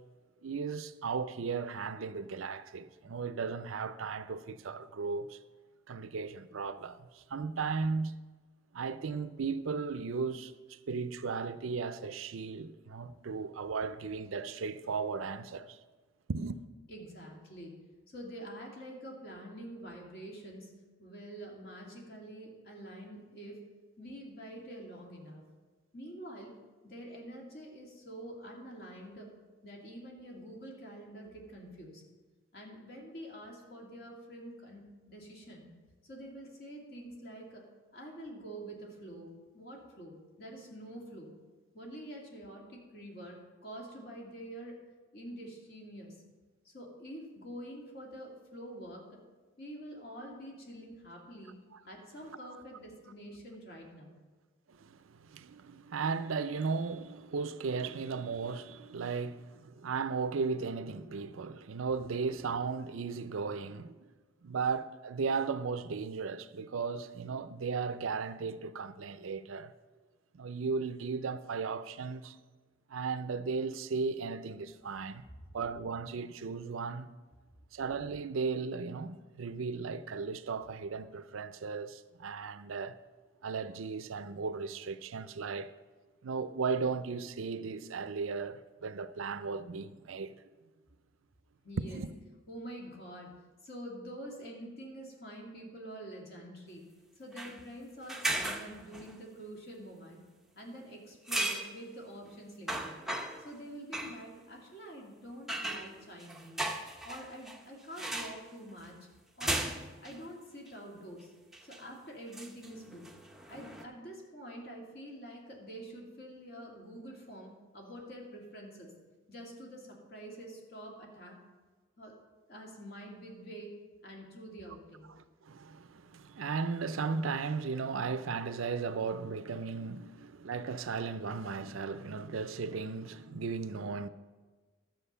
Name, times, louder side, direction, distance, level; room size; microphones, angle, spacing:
voice 1, 0.4-5.4 5.9-8.1 8.7-15.8 16.3-16.6 54.7-64.1 64.4-69.7 70.3-72.4 72.9-75.3 75.5-77.1 77.7-82.9 83.4-85.7 86.2-90.3 91.9-92.1 125.4-134.1, right 5 dB, 80° right, 0.5 m, -36 dB
voice 2, 16.9-17.7 18.1-20.7 21.0-23.6 24.0-25.4 25.9-26.5 26.8-29.3 29.6-32.0 32.5-35.7 36.0-37.6 37.9-41.3 41.7-44.8 45.1-46.2 46.6-49.0 49.6-51.6 51.8-54.1 91.6-92.0 92.5-93.3 93.6-96.8 97.2-100.2 100.6-103.0 103.4-106.6 107.0-109.0 109.4-109.6 110.0-111.3 111.6-113.1 113.5-118.9 119.3-121.4 122.0-122.1 122.5-123.7 124.0-125.1, right 1 dB, 50° left, 2.5 m, -46 dB
sound 1, 97.3-97.6 98.1-99.1 101.3-101.8 102.3-102.4 102.7-103.5 103.9-104.2 105.5-107.6 108.0-108.4 109.4-110.2 110.7-110.8 111.5-111.8 112.3-113.8, right 1 dB, ahead, 0.7 m, -36 dB
12.0 x 7.6 x 5.5 m
head